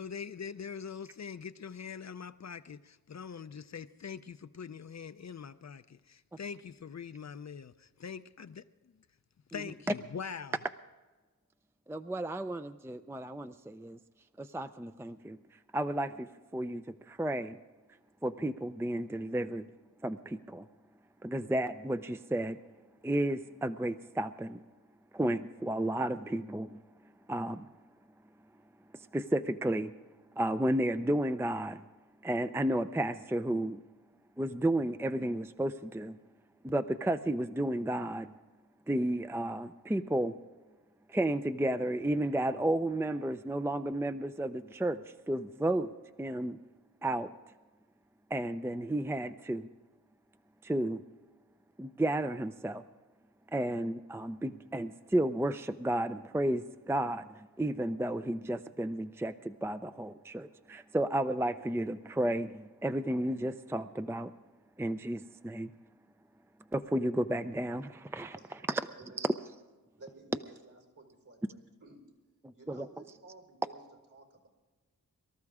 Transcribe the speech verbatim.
They, they, there's an old saying, get your hand out of my pocket, but I want to just say thank you for putting your hand in my pocket. Thank you for reading my mail. Thank, thank you. Wow. What I want to do, what I want to say is, aside from the thank you, I would like for you to pray for people being delivered from people, because that, what you said, is a great stopping point for a lot of people. Um, specifically uh, when they are doing God. And I know a pastor who was doing everything he was supposed to do, but because he was doing God, the uh, people came together, even got old members, no longer members of the church, to vote him out. And then he had to, to gather himself and, um, be, and still worship God and praise God, even though he'd just been rejected by the whole church. So I would like for you to pray everything you just talked about in Jesus' name. Before you go back down. Let me make this last point before I pray. You know, this all begins to talk about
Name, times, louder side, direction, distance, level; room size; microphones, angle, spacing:
voice 1, 0.0-8.9 9.5-10.6, left 6 dB, 50° left, 0.6 m, -43 dB
voice 2, 11.9-14.0 14.4-15.4 15.7-16.3 16.5-17.6 18.2-19.7 20.0-20.7 21.2-22.6 23.0-24.6 25.1-26.8 27.3-27.7 29.1-29.9 30.4-31.8 32.2-33.8 34.4-36.2 36.6-38.3 38.9-40.4 41.1-45.9 46.2-46.6 47.0-47.3 48.3-49.7 50.6-51.0 51.8-52.8 53.5-64.3 64.8-65.7 66.7-68.8 69.2-69.3 72.7-72.9, right 1 dB, 5° right, 0.5 m, -32 dB
voice 3, 68.9-69.4 70.0-72.0 72.5-73.8 74.1-74.5, right 3 dB, 60° right, 4.5 m, -54 dB
24.0 x 13.5 x 3.6 m
cardioid pair, 55°, 34 cm